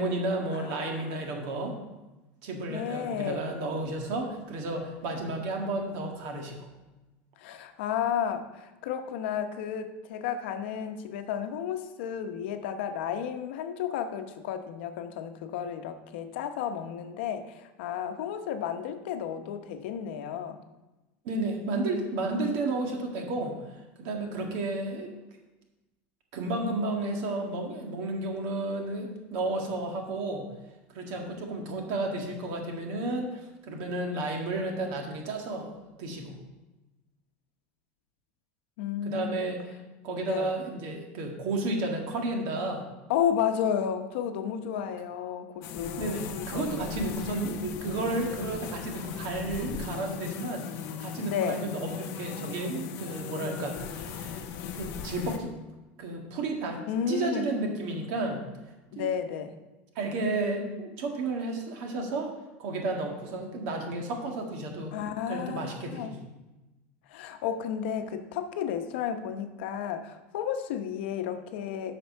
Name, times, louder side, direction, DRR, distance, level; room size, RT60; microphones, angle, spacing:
voice 1, 0.0-1.7 2.4-6.7 21.2-23.6 24.0-25.1 26.3-30.4 30.9-33.4 33.7-35.7 36.0-36.3 39.0-39.6 40.0-42.8 46.0-50.7 51.0-54.4 54.7-55.5 56.0-56.8 57.1-58.4 59.0-59.1 60.0-62.3 62.6-64.9 65.3-66.2, right 2 dB, 55° right, 2 dB, 1.8 m, -32 dB
voice 2, 0.6-1.2 2.7-3.4 7.4-20.6 38.8-39.4 40.3-40.5 43.1-46.8 51.3-51.6 56.9-57.5 58.9-59.5 64.9-66.1 67.1-72.0, left 8 dB, 90° left, 8 dB, 0.9 m, -32 dB
sound 1, 45.6-55.4, left 7 dB, 50° left, 0.8 m, -38 dB
8.0 x 6.1 x 5.5 m, 1.1 s
cardioid pair, 175°, 6 cm